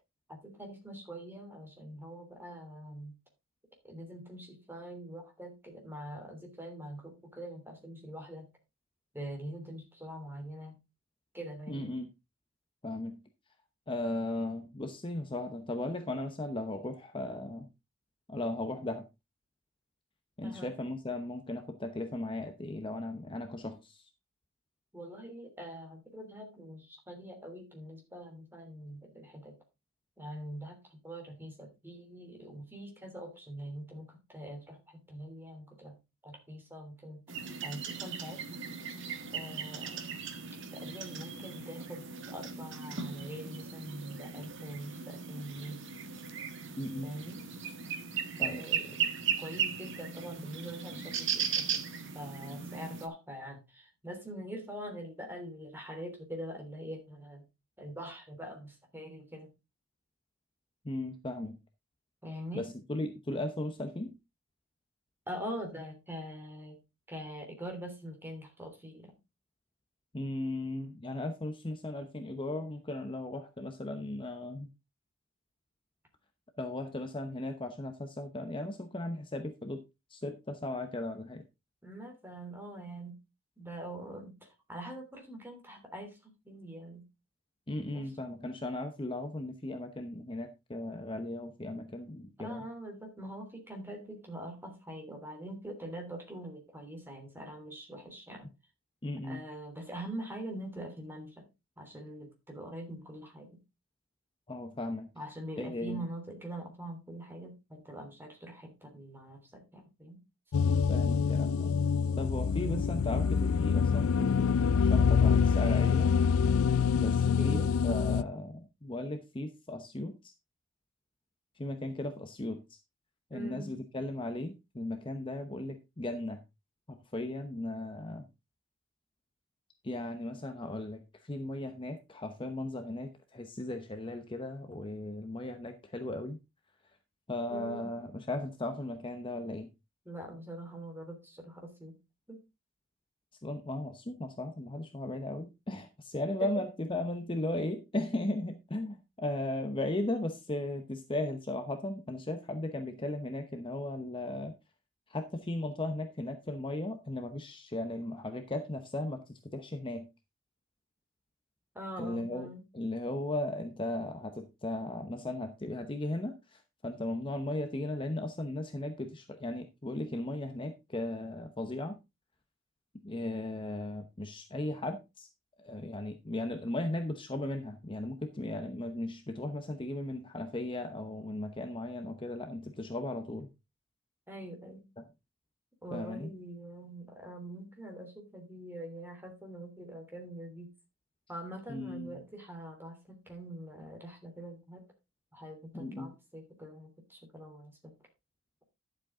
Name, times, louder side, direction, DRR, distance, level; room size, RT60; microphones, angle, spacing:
voice 1, 0.3-3.1 3.8-8.5 9.1-10.7 11.3-11.9 20.4-20.7 24.9-29.5 30.2-35.9 36.2-37.2 37.6-38.4 39.3-40.1 40.7-45.8 47.0-47.4 48.4-49.0 49.4-51.8 52.1-57.4 57.8-59.5 62.2-62.6 65.3-66.8 67.1-69.1 81.8-83.2 83.6-87.0 87.9-88.1 92.4-98.5 99.2-101.4 101.8-103.6 105.1-110.2 112.6-112.8 117.4-117.7 123.3-123.7 137.5-137.9 140.0-141.9 142.3-142.4 146.4-146.6 161.7-162.6 184.3-184.8 185.8-190.7 191.3-194.8 195.3-197.9, right 1 dB, 10° right, 3 dB, 3.2 m, -44 dB
voice 2, 11.7-12.1 12.8-13.2 13.9-17.7 18.3-19.0 20.4-24.0 46.8-47.1 48.4-48.6 60.8-61.6 62.5-64.2 70.1-74.7 76.6-79.8 80.1-81.4 87.7-92.7 99.0-99.4 104.5-105.1 105.6-106.0 110.9-111.7 112.2-116.1 116.9-120.3 121.6-122.6 123.3-126.4 126.9-128.3 129.8-136.4 137.3-139.7 143.4-154.5 155.1-159.2 159.5-160.1 162.0-162.5 162.7-172.0 173.0-175.3 175.6-183.5 185.0-185.1 185.9-186.3 191.7-192.2 195.7-196.1, left 1 dB, 25° left, 7 dB, 0.9 m, -36 dB
sound 1, 37.3-53.1, right 7 dB, 60° right, 1.5 m, -37 dB
sound 2, 110.5-118.2, left 6 dB, 90° left, 0.4 m, -26 dB
11.5 x 7.7 x 3.7 m, 0.24 s
head